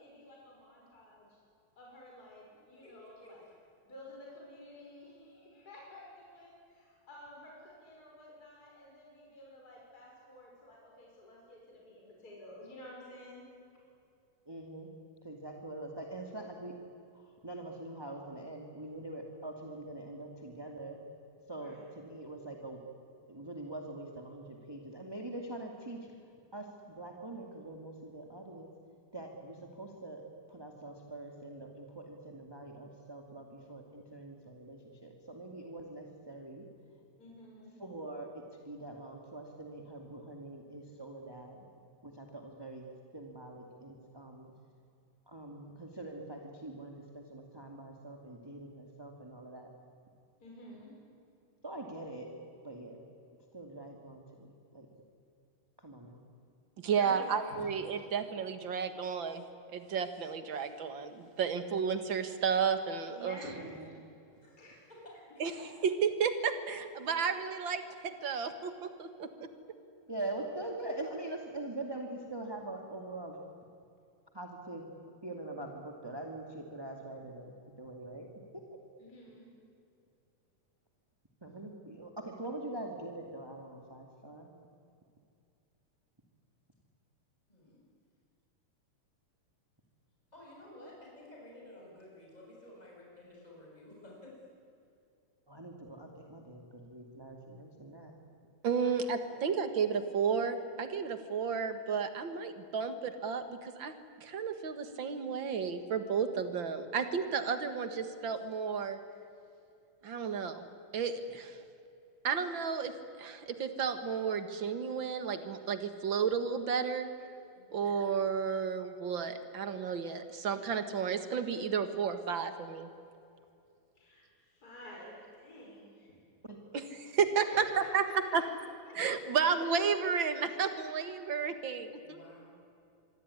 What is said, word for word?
It'd be like a montage of her, like, you know, like building the community, um, her cooking or whatnot, and then we'd be able to like fast forward to like, okay, so let's get to the meat and potatoes. You know what I'm saying? Mm-hmm. That's exactly what it was like. And it's not like we none of us knew how it was gonna end. We knew they were ultimately gonna end up together. So Right. to me, it was like a it really was a waste of a hundred pages. And maybe they're trying to teach us black women, because we're mostly their audience, that we're supposed to put ourselves first and the importance and the value of self-love before entering into a relationship. So maybe it was necessary Mm-hmm. for it to be that long. Plus, the name her her name is Soledad, which I thought was very symbolic in um um considering the fact that she wanted to spend so much time by herself and dating herself and all of that. Mm-hmm. So I get it, but yeah, it still dragged on to me. Like, come on now. Yeah, I agree. It definitely dragged on. It definitely dragged on. The influencer stuff and ugh. Yes. But I really liked it though. Yeah, it was still good. It's, I mean, it's, it's good that we can still have an overall positive feeling about the book, though. That didn't treat good ass writer though, either way, right? Mm-hmm. Let me see. Okay, so what would you guys give it though, out of a five star? Hmm. Oh, you know what? I think I rated it on Goodreads. Let me see what my re- initial review was. Oh, I need to go update my damn Goodreads now that you mentioned that. Mm, I think I gave it a four. I gave it a four, but I might bump it up because I kind of feel the same way for both of them. I think the other one just felt more. I don't know. It. I don't know if if it felt more genuine, like like it flowed a little better, or what. I don't know yet. So I'm kind of torn. It's gonna be either a four or five for me. Five. Dang. But I'm wavering. I'm wavering. Wow.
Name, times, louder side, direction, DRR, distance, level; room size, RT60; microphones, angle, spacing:
voice 1, 0.0-1.4 1.8-3.4 3.8-13.4 21.5-21.8 37.2-37.7 50.4-50.9 56.8-57.7 63.1-63.9 64.6-64.8 66.6-66.7 79.0-79.5 98.8-98.9 99.3-99.4 123.9-126.2 127.4-128.4 128.8-129.0, left 1 dB, 25° left, -2 dB, 6.2 m, -51 dB
voice 2, 2.8-3.5 64.3-65.7 87.5-87.8 90.3-94.4 117.5-117.9 132.0-132.5, left 1 dB, 10° left, -3 dB, 7.7 m, -53 dB
voice 3, 14.4-14.9 15.2-16.7 17.1-21.0 21.5-22.8 23.3-26.1 26.5-28.7 29.1-30.2 30.5-36.6 37.8-41.6 42.0-42.8 43.1-44.5 45.2-49.7 51.6-52.3 52.6-53.0 53.5-54.8 55.8-56.2 63.5-63.9 70.1-73.4 74.3-74.8 75.2-78.6 81.4-84.5 95.5-98.1 126.4-126.6, right 2 dB, 10° right, 2 dB, 1.8 m, -44 dB
voice 4, 56.8-63.4 65.4-65.5 65.8-69.3 98.6-103.9 104.2-109.0 110.0-110.7 110.9-111.6 112.2-117.1 117.7-122.9 126.7-128.0 128.3-128.4 128.9-132.2, right 6 dB, 45° right, 9 dB, 1.9 m, -32 dB
25.5 x 24.0 x 9.8 m, 2.6 s
omnidirectional pair, 3.8 m